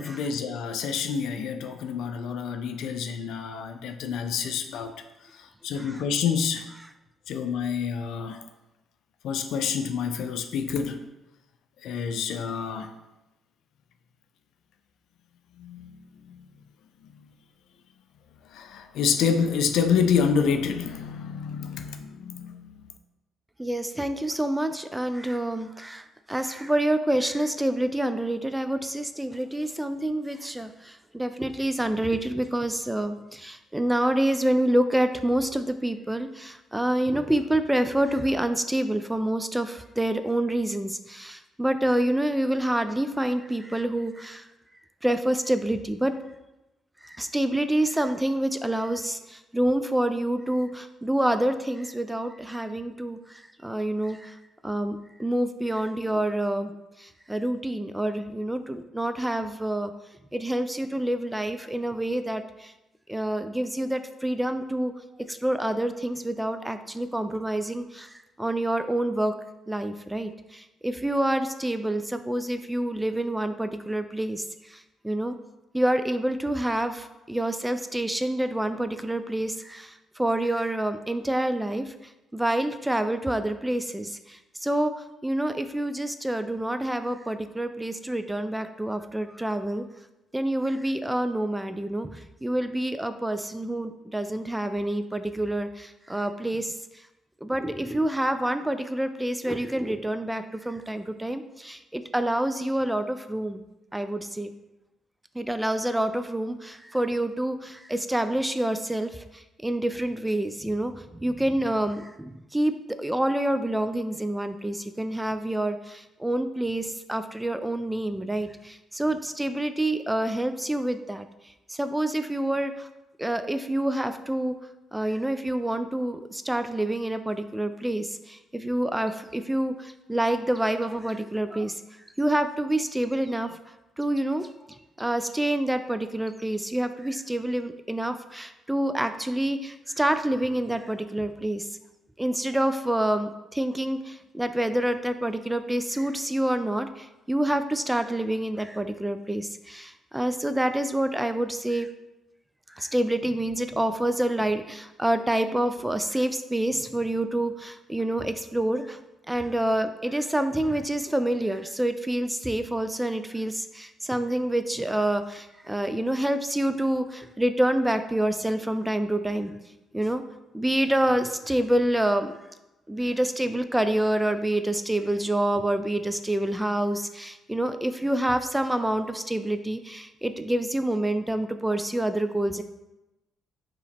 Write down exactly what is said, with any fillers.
Today's uh, session, we are here talking about a lot of details and uh, depth analysis about certain questions. So, my uh, first question to my fellow speaker is uh, is, stabi- is stability underrated? Yes, thank you so much. And um, as for your question, is stability underrated? I would say stability is something which uh, definitely is underrated because uh, nowadays, when we look at most of the people, uh, you know, people prefer to be unstable for most of their own reasons. But uh, you know, you will hardly find people who prefer stability. But stability is something which allows room for you to do other things without having to uh, you know um, move beyond your uh, uh, routine, or you know to not have uh, it helps you to live life in a way that uh, gives you that freedom to explore other things without actually compromising on your own work life, right? If you are stable, suppose if you live in one particular place, you know you are able to have yourself stationed at one particular place for your um, entire life while travel to other places. So you know if you just uh, do not have a particular place to return back to after travel, then you will be a nomad. You know you will be a person who doesn't have any particular uh, place. But if you have one particular place where you can return back to from time to time, it allows you a lot of room, I would say. It allows a lot of room for you to establish yourself in different ways. You know you can um, keep the, all your belongings in one place. You can have your own place after your own name, right? So stability uh, helps you with that. Suppose if you were uh, if you have to uh, you know if you want to start living in a particular place, if you are if you like the vibe of a particular place, you have to be stable enough to you know uh, stay in that particular place. You have to be stable en- enough to actually start living in that particular place, instead of um, thinking that whether that particular place suits you or not. You have to start living in that particular place. Uh, so that is what I would say. Stability means it offers a light a type of uh, safe space for you to you know explore. And uh, it is something which is familiar, so it feels safe also, and it feels something which uh, uh, you know helps you to return back to yourself from time to time. you know be it a stable uh, be it a stable career, or be it a stable job, or be it a stable house. You know if you have some amount of stability, it gives you momentum to pursue other goals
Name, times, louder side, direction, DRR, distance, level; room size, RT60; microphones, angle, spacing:
voice 1, 0.0-4.9 5.3-6.7 7.3-8.4 9.2-11.0 11.8-12.9 15.6-16.4 18.5-22.9, left 6 dB, 80° left, 8 dB, 0.4 m, -28 dB
voice 2, 23.6-44.5 45.0-46.2 47.0-54.4 54.6-56.7 57.0-59.9 60.3-62.7 63.1-64.9 65.3-69.3 69.7-74.4 74.7-75.4 75.7-81.9 82.3-89.8 90.3-96.7 97.4-103.6 103.9-104.5 105.4-121.3 121.7-122.9 123.2-124.6 124.9-131.7 132.2-133.6 134.0-134.5 135.0-141.7 142.2-151.9 152.7-159.0 159.3-169.6 169.9-170.2 170.5-172.3 172.9-182.6, right 1 dB, 10° right, 9 dB, 0.3 m, -27 dB
4.6 x 3.0 x 3.4 m, 0.97 s
cardioid pair, 75°, 0 cm